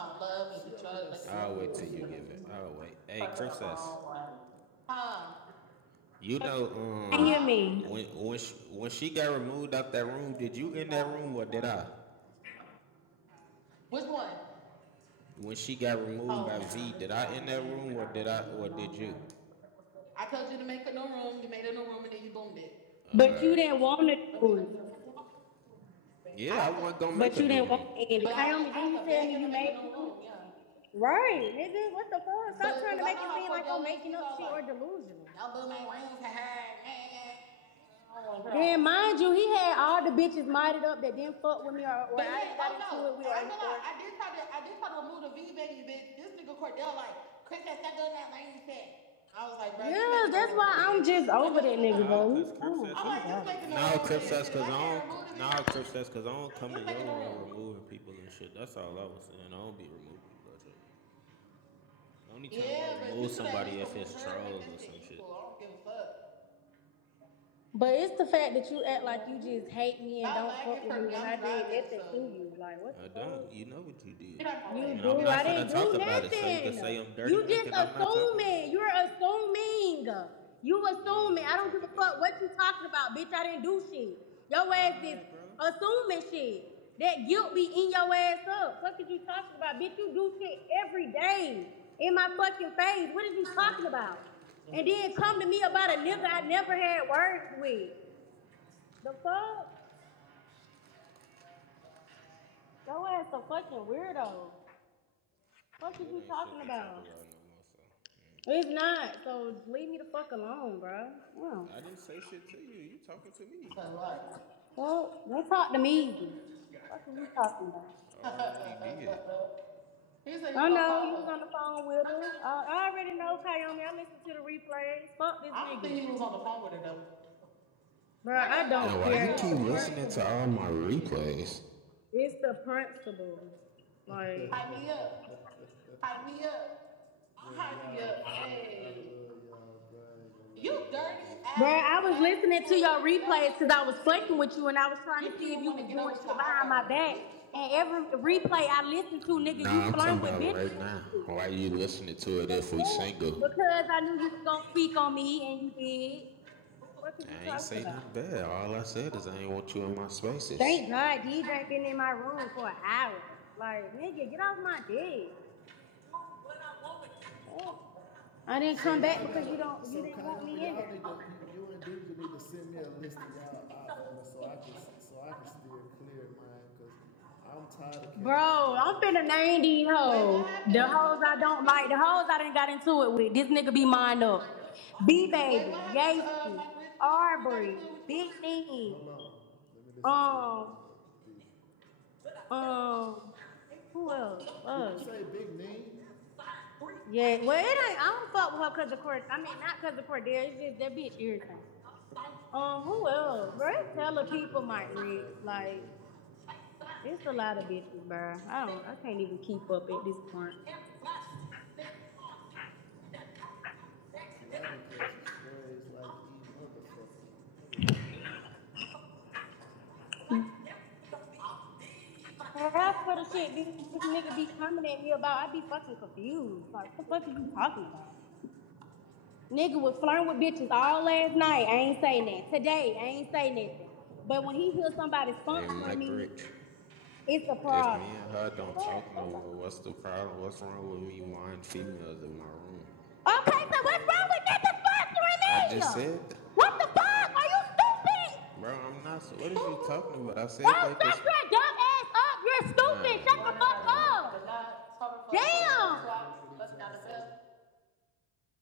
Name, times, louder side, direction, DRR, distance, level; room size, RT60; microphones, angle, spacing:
voice 1, 0.0-1.1 1.4-2.5 3.2-4.4 4.9-5.3 7.1-7.5 10.7-11.1 11.5-11.7 13.9-14.3 16.3-18.2 18.5-19.2 20.2-22.7 24.3-24.9 26.2-26.9 28.2-30.4 32.6-34.6 35.4-37.4 38.1-38.8 42.2-44.6 44.9-46.3 46.6-47.1 47.5-48.8 49.3-51.0 51.4-52.2 52.9-55.6 56.5-57.4 62.5-64.7 65.2-66.1 68.9-69.6 70.2-72.2 74.4-75.9 93.4-93.9 94.7-94.8 95.2-95.3 95.9-96.2 96.6-96.8 113.8-114.2 115.7-116.2 117.2-117.3 118.2-119.5 120.3-121.3 122.0-122.4 123.3-123.4 125.5-127.0 128.3-130.0 130.2-131.1 134.5-135.1 136.0-136.7 137.4-138.9 140.6-142.3 142.6-143.4 143.7-144.4 145.2-147.2 147.5-147.9 148.3-148.4 149.7-149.8 150.3-150.7 154.2-154.3 154.7-155.0 159.1-159.2 161.4-161.6 162.4-162.5 166.1-167.3 168.8-169.0 171.0-171.1 173.2-173.3 174.0-174.1 174.4-174.5 180.1-181.9 183.8-183.9 184.2-185.1 185.3-188.4 192.3-192.7 193.4-193.5 194.1-194.2 196.4-196.9 197.2-197.8 198.4-198.5 199.5-199.6 202.2-202.3 203.4-203.5 204.3-204.4 205.0-205.1 206.5-206.6 206.9-207.0 208.7-208.8 209.9-210.0 210.7-210.8 211.0-211.2 211.8-211.9 212.2-212.4 213.1-213.5 214.1-214.2 214.9-215.4 216.0-216.1 220.3-220.4 220.6-220.8 221.4-221.5 221.8-222.0 222.4-223.0 223.3-223.5 224.0-224.4 230.8-231.0 231.4-231.7 236.4-236.5 238.2-239.3 241.7-241.9 243.3-243.4 247.5-247.7 248.0-248.1 248.7-250.3 253.4-254.7 255.0-256.2 256.8-257.3, right 6 dB, 50° right, 6 dB, 1.6 m, -40 dB
voice 2, 0.5-2.2 13.0-13.9 61.6-61.7 73.0-73.2 134.1-136.0 137.4-142.1 168.6-177.1 177.4-179.1 188.8-189.4 189.7-191.5 193.6-193.7 194.7-196.0 203.1-206.1 214.1-217.1 217.5-218.4 237.2-238.0 243.8-244.2 255.4-257.3, left 3 dB, 15° left, 5 dB, 1.8 m, -48 dB
voice 3, 1.3-3.9 6.2-7.3 7.8-11.9 15.4-19.2 23.1-23.6 26.3-27.8 31.4-31.5 51.9-55.0 55.3-60.7 62.3-65.2 72.9-74.4 74.9-78.6 81.0-82.1 84.7-85.6 98.3-98.4 101.4-101.5 101.9-102.0 105.8-107.9 108.3-108.4 111.7-113.8 114.2-114.3 118.1-119.2 128.8-131.6 149.3-153.4 157.2-160.8 235.5-236.5 237.7-242.9 245.5-246.2 248.6-251.1 252.9-254.1, right 7 dB, 20° right, 13 dB, 0.7 m, -37 dB
voice 4, 7.1-7.9 12.4-12.7 23.1-24.7 27.2-27.7 28.0-30.1 30.9-35.3 38.5-43.8 49.8-53.4 55.5-55.6 67.7-73.5 74.7-76.9 77.2-80.3 80.6-84.2 84.5-85.2 85.6-86.6 87.0-91.7 92.0-94.2 94.7-97.9 99.0-99.7 102.9-104.5 105.8-107.0 108.5-111.7 112.1-112.3 114.8-116.3 116.9-117.9 120.5-125.9 128.2-129.4 129.7-130.3 132.1-133.5 134.1-134.5 138.3-138.5 141.6-146.1 146.4-147.2 147.5-150.5 151.1-151.3 152.5-153.0 153.4-156.2 157.0-158.0 160.6-163.2 163.6-165.3 167.5-167.8 168.5-170.7 178.2-184.4 184.7-186.6 187.0-187.8 188.1-188.9 190.0-190.7 192.5-193.2 193.9-195.0 197.1-201.6 202.5-205.8 207.0-210.6 212.6-212.7 213.6-213.7 214.6-214.7 215.0-215.1 217.8-218.4 218.8-218.9 219.3-219.5 220.0-220.5 222.5-223.7 224.0-225.8 226.2-228.1 229.5-233.9 234.2-236.3 237.3-238.0 238.8-239.2 239.5-239.6 243.3-246.0 246.6-248.4 250.6-254.3 255.3-256.0, left 13 dB, 55° left, 15 dB, 0.7 m, -30 dB
14.0 x 11.5 x 8.5 m, 1.4 s
cardioid pair, 140°, 50 cm